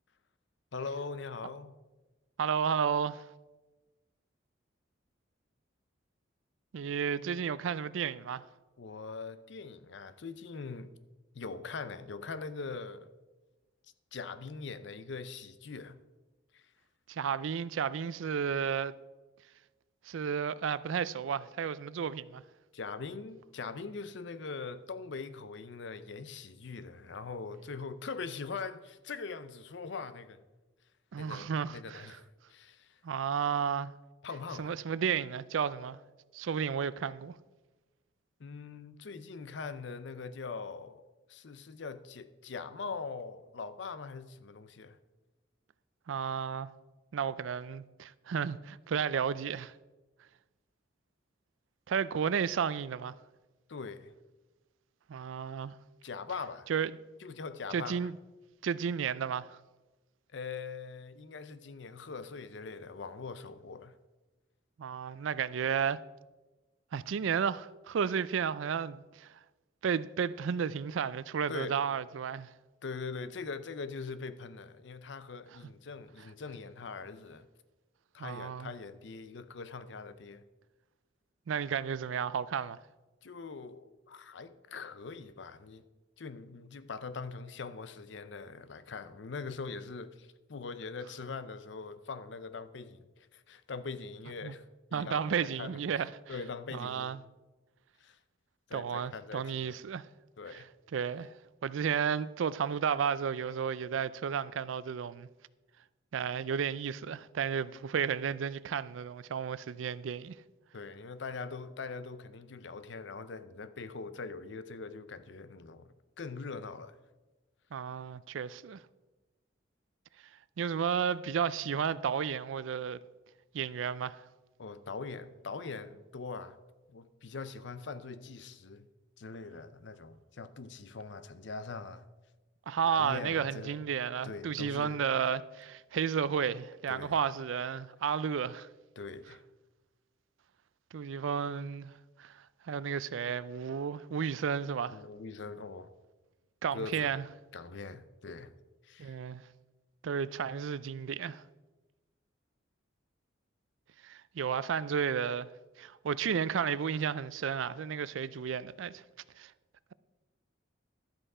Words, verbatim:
Hello，你好。h e l l o h e l l o 你最近有看什么电影吗？我电影啊，最近有看呢、有看那个贾冰演的一个喜剧啊。贾冰，贾冰是是呃不太熟啊，他有什么作品吗？贾冰，贾冰就是那个东北口音的演喜剧的，然后最后特别喜欢这个样子说话那个那个那个那个啊，胖胖的。什么什么电影呢？叫什么？说不定我有看过。嗯，最近看的那个叫是是叫假假冒老爸吗？还是什么东西啊？啊。那我可能不太了解。他是国内上映的吗？对，啊，假爸爸就是就叫假就爸爸。今就今年的吗？呃，应该是今年贺岁之类的网络首播了。啊，那感觉，哎，今年的贺岁片好像被被喷的挺惨的，除了哪吒对二之外。对对对，这个这个就是被喷的，因为他和尹正尹正演他儿子，他演他啊，演爹，一个歌唱家的爹。那你感觉怎么样？好看吗？就还可以吧。你就你就把它当成消磨时间的来看。我们那个时候也是复活节在吃饭的时候放那个当背景当背景音乐一啊，当背景音乐。对，当背景啊，音在在懂啊，懂看在听。你意思。对。对，我之前坐长途大巴的时候，有时候也在车上看到这种，呃，有点意思，但是不会很认真去看的那种消磨时间的电影。对，因为大家都大家都肯定就聊天，然后在你在背后再有一个这个，就感觉嗯更热闹了。啊，确实。你有什么比较喜欢的导演或者演员吗？哦，导演导演多啊，我比较喜欢犯罪纪实之类的那种，像杜琪峰啊、陈嘉上啊、杨啊，那个很经典啊，这典了，对都杜琪峰是的《黑社会》，两个话对事人阿乐，对杜琪峰，还有那个谁吴吴宇森是吧？吴宇森哦，港鸽子片，港片对。嗯，都是传世经典。有啊，犯罪的，我去年看了一部印象很深啊，是那个谁主演的来着？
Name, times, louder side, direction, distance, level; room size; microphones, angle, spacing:
voice 1, 0.7-1.7 8.8-10.9 11.3-13.1 14.1-16.0 16.5-16.7 22.7-30.4 31.2-33.0 34.2-34.8 38.4-41.0 41.3-45.0 53.7-54.1 56.0-56.7 57.2-58.1 60.3-63.9 71.5-71.8 72.8-77.5 78.1-80.4 83.2-85.8 86.2-95.8 96.3-97.2 98.0-98.2 98.7-99.8 100.4-100.7 110.7-117.0 124.6-126.6 126.9-128.9 129.2-132.0 132.8-133.8 134.2-135.0 136.9-137.2 139.0-139.4 144.9-145.9 146.7-147.2 147.5-148.5 148.8-149.2, left 4 dB, 70° left, 0.6 m, -42 dB
voice 2, 2.4-3.2 6.7-8.4 17.1-18.9 20.1-22.4 31.1-32.0 33.0-33.9 34.6-36.0 36.3-37.4 46.1-46.7 47.1-49.7 51.9-53.1 55.1-55.8 56.7-56.9 57.7-58.2 58.6-59.6 64.8-66.0 66.9-69.3 69.8-72.5 78.2-78.7 81.5-82.8 94.4-94.5 94.9-96.3 96.7-97.2 98.7-100.1 100.5-100.6 100.9-101.3 101.6-105.3 106.1-110.4 117.7-118.8 120.6-123.0 123.5-124.2 132.7-138.7 140.9-141.9 142.2-142.4 142.6-145.0 146.6-147.2 149.0-149.4 150.0-151.4 154.0-155.5 155.8-159.0 159.4-159.5, right 7 dB, 85° right, 0.4 m, -32 dB
12.0 x 7.8 x 4.8 m
head